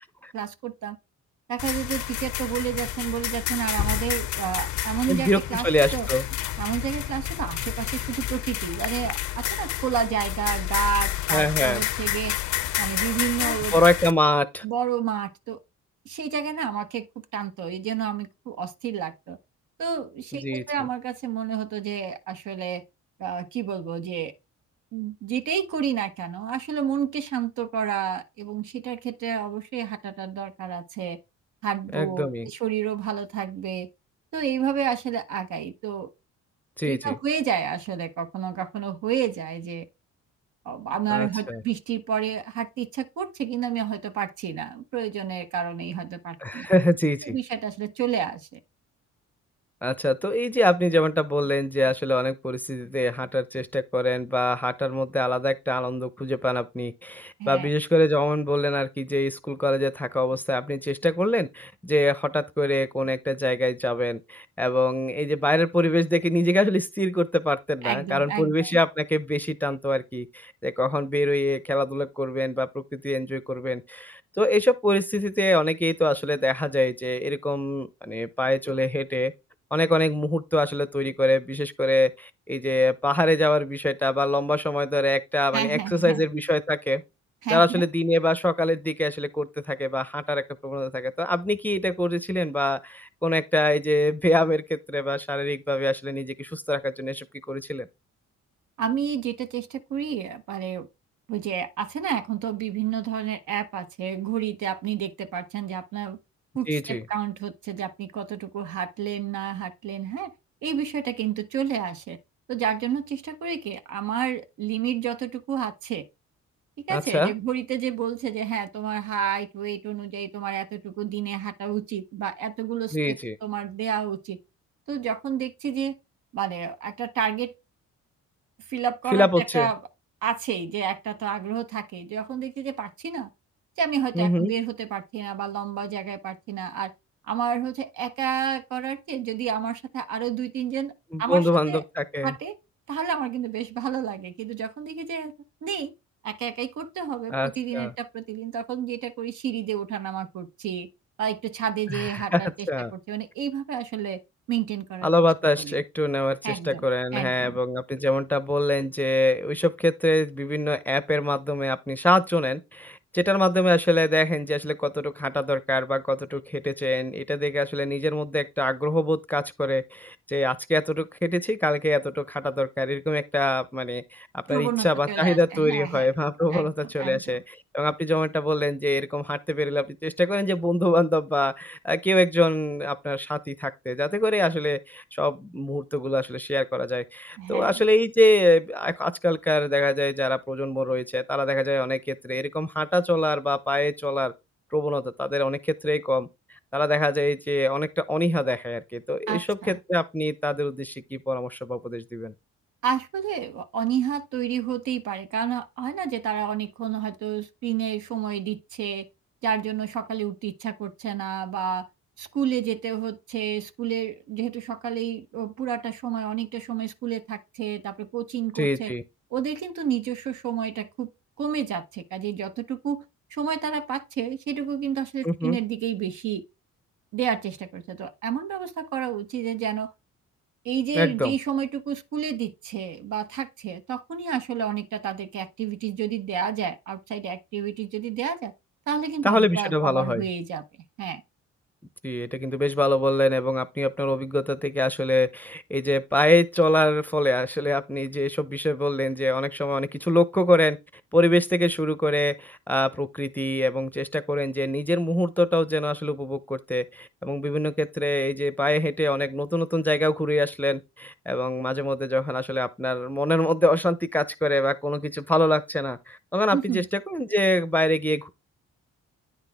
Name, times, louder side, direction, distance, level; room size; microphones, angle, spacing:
voice 1, 0.3-1.0 1.5-5.7 5.9-6.1 6.6-12.4 12.8-13.8 14.6-15.6 16.1-17.1 17.3-19.4 19.8-22.8 23.2-24.3 24.9-31.2 31.6-33.9 34.3-36.1 36.8-39.9 40.7-46.7 47.2-48.6 57.4-57.7 67.8-68.7 85.5-86.2 87.4-87.8 98.8-100.9 101.3-106.2 106.5-110.3 110.6-112.2 112.5-116.1 116.9-124.4 124.9-125.9 126.3-127.5 128.7-129.8 130.2-133.3 133.8-136.9 137.3-140.9 141.2-141.8 142.2-142.6 142.9-145.3 145.6-145.9 146.2-150.9 151.2-152.7 152.9-154.2 154.5-155.1 155.6-155.7 156.4-156.8 157.1-157.6 174.5-176.1 176.5-176.7 177.0-177.4 187.4-187.7 199.3-199.8 202.8-209.1 209.4-211.9 212.2-218.9 219.3-221.1 221.4-223.0 223.3-226.4 227.1-229.9 230.6-238.5 238.9-240.6 241.0-241.2 266.5-266.9, right 9 dB, 75° right, 0.9 m, -29 dB
sound 1, 1.6-14.1, left 14 dB, 70° left, 0.5 m, -29 dB
voice 2, 5.1-6.3 11.3-11.8 13.7-14.6 20.3-20.6 31.9-32.5 36.8-37.2 41.1-41.6 46.4-47.3 49.8-79.3 79.7-87.0 87.5-97.9 106.7-107.0 116.9-117.3 122.9-123.4 129.1-129.7 134.1-134.5 141.1-142.3 147.3-147.9 151.9-152.4 152.7-152.9 155.0-194.3 194.7-196.3 196.7-202.3 218.6-219.0 225.2-225.6 230.9-231.3 239.2-240.2 242.0-250.8 251.1-268.3, left 1 dB, 5° left, 0.5 m, -24 dB
9.5 x 4.0 x 3.5 m
cardioid pair, 90°, 30 cm